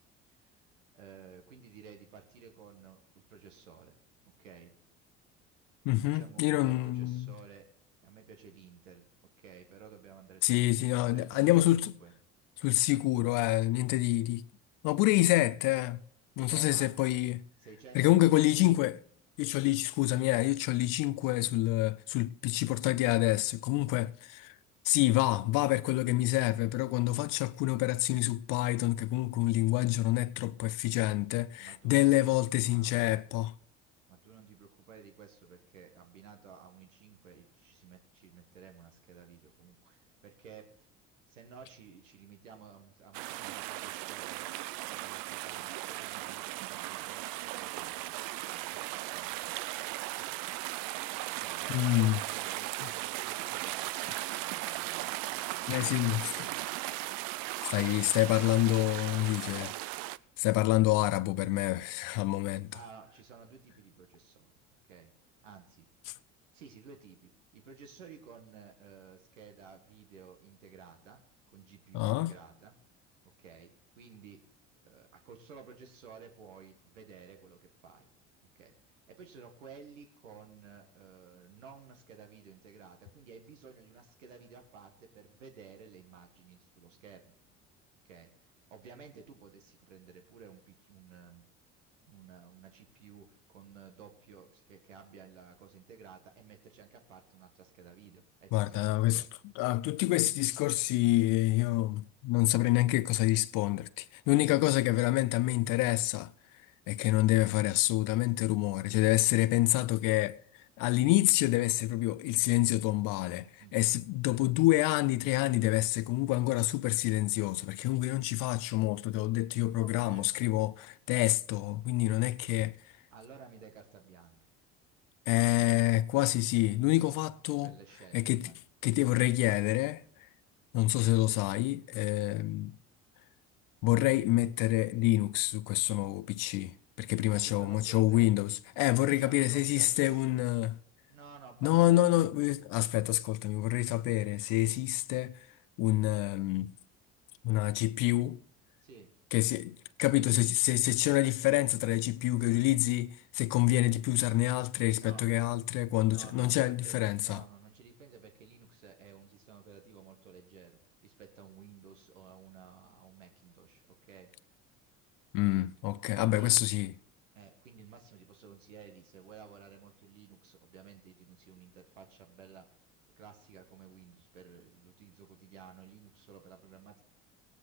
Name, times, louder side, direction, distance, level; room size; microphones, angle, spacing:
voice 1, 0.3-0.6 0.9-3.0 3.3-4.0 4.4-4.7 6.1-7.7 8.0-9.1 9.4-10.7 11.0-11.4 11.7-12.1 16.5-16.9 17.6-18.1 18.4-18.6 21.2-21.5 31.6-32.4 32.6-33.1 34.1-40.7 41.3-44.5 44.8-49.5 51.2-51.8 52.1-56.8 62.7-64.5 64.9-65.1 65.4-65.9 66.5-71.2 71.5-72.7 73.4-73.7 74.0-74.4 74.8-78.1 78.5-78.7 79.1-87.4 88.0-88.3 88.7-91.4 92.1-99.3 113.6-114.0 119.8-120.3 123.1-124.5 127.6-128.6 137.2-138.4 139.0-140.4 141.1-142.1 148.8-149.1 154.9-155.3 156.1-164.3 166.1-166.6 167.3-172.7 173.2-177.0, right 6 dB, 90° right, 1.8 m, -54 dB
voice 2, 5.8-7.3 10.4-11.9 12.6-14.4 14.8-16.0 16.4-17.4 17.9-19.0 19.4-24.5 24.8-33.5 51.7-52.2 55.7-56.5 57.6-59.7 60.4-62.7 66.1-66.2 71.9-72.3 98.5-99.2 99.6-106.6 106.9-122.9 125.3-127.7 128.1-128.5 128.8-130.3 130.7-132.7 133.8-140.8 141.6-145.5 145.8-146.7 147.4-148.4 149.3-157.4 165.3-166.9, left 18 dB, 60° left, 0.6 m, -27 dB
sound 1, 43.1-60.2, right 18 dB, 65° right, 0.6 m, -37 dB
16.5 x 10.0 x 3.9 m
hypercardioid pair, 70°, 37 cm